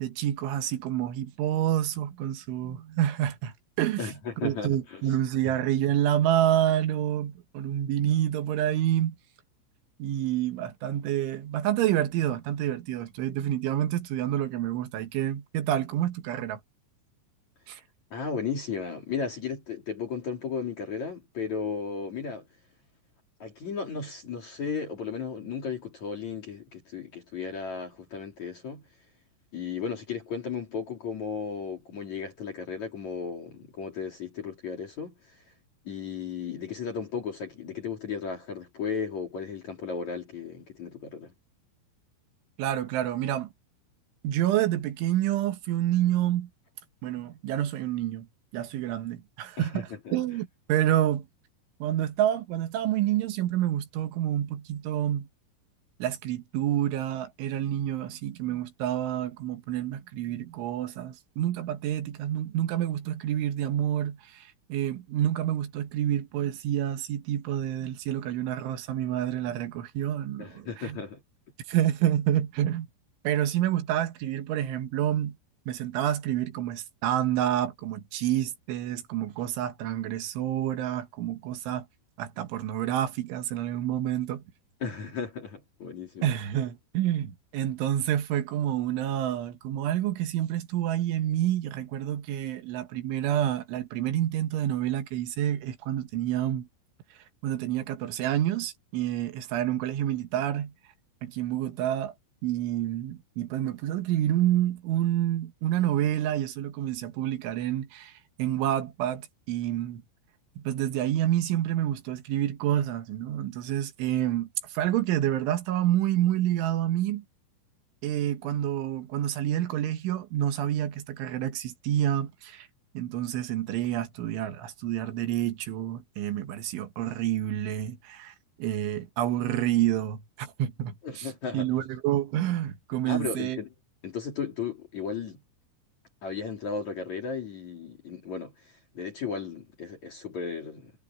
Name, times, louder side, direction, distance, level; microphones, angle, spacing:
voice 1, 0.0-4.0 4.4-9.2 10.0-16.6 17.7-17.8 42.6-43.5 44.2-46.5 47.0-48.3 48.5-51.3 51.8-55.3 56.0-71.0 71.7-72.9 73.3-75.4 75.7-81.9 82.2-84.4 86.2-96.7 97.4-100.7 101.2-102.1 102.4-110.0 110.6-117.2 118.0-122.7 123.0-133.6, right 12 dB, 75° right, 3.9 m, -28 dB
voice 2, 4.0-5.0 5.4-5.5 18.1-22.5 23.4-28.9 29.5-35.4 35.8-41.3 49.6-50.1 70.4-71.2 84.8-86.3 131.0-131.9 133.0-133.7 134.0-135.4 136.2-140.9, left 5 dB, 40° left, 3.4 m, -35 dB
omnidirectional pair, 5.8 m